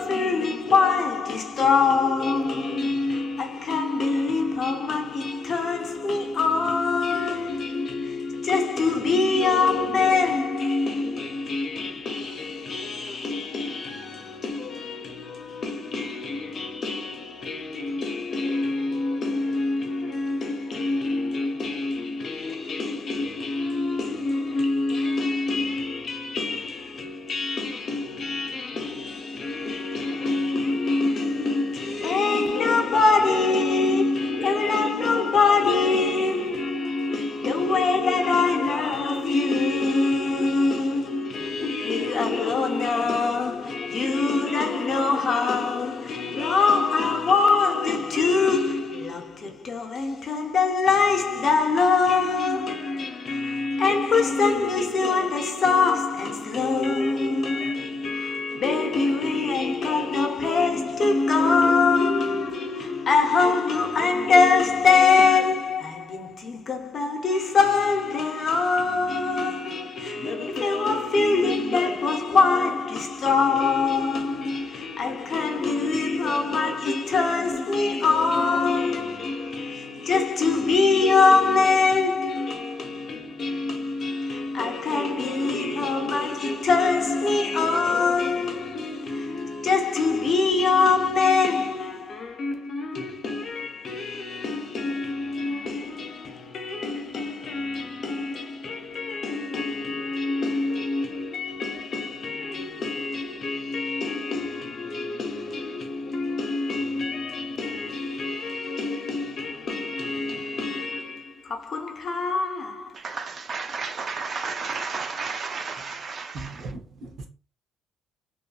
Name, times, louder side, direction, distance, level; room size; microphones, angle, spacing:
voice 1, 0.0-113.0, left 4 dB, 45° left, 0.6 m, -24 dB
voice 2, 112.9-116.7, right 4 dB, 45° right, 0.4 m, -32 dB
voice 3, 116.3-117.3, right 3 dB, 70° right, 0.8 m, -38 dB
2.7 x 2.7 x 2.2 m
cardioid pair, 110°, 0 cm